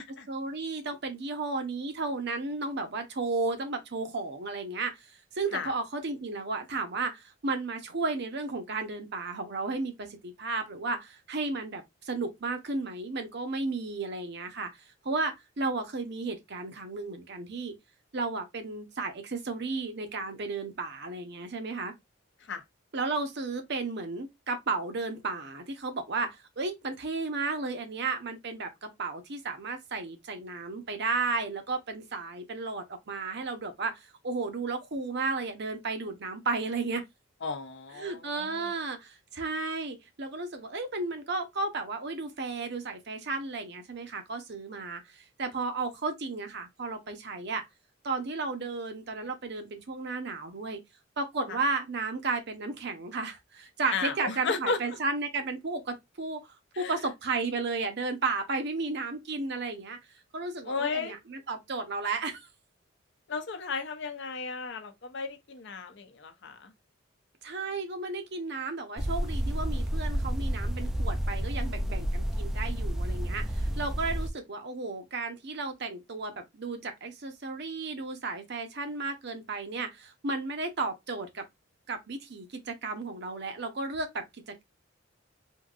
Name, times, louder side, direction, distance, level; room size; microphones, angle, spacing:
voice 1, 0.3-5.1 5.3-14.7 15.0-17.7 18.1-21.9 22.9-37.0 37.9-47.6 48.0-50.8 51.2-60.0 60.3-62.5 67.4-81.4 81.9-84.6, right 3 dB, 60° right, 0.8 m, -33 dB
voice 2, 37.4-38.7 53.9-54.8 56.7-57.0 60.6-61.2 63.3-66.7, left 4 dB, 60° left, 0.6 m, -34 dB
sound 1, 69.0-74.3, equal, ahead, 0.4 m, -30 dB
3.7 x 2.7 x 2.4 m
head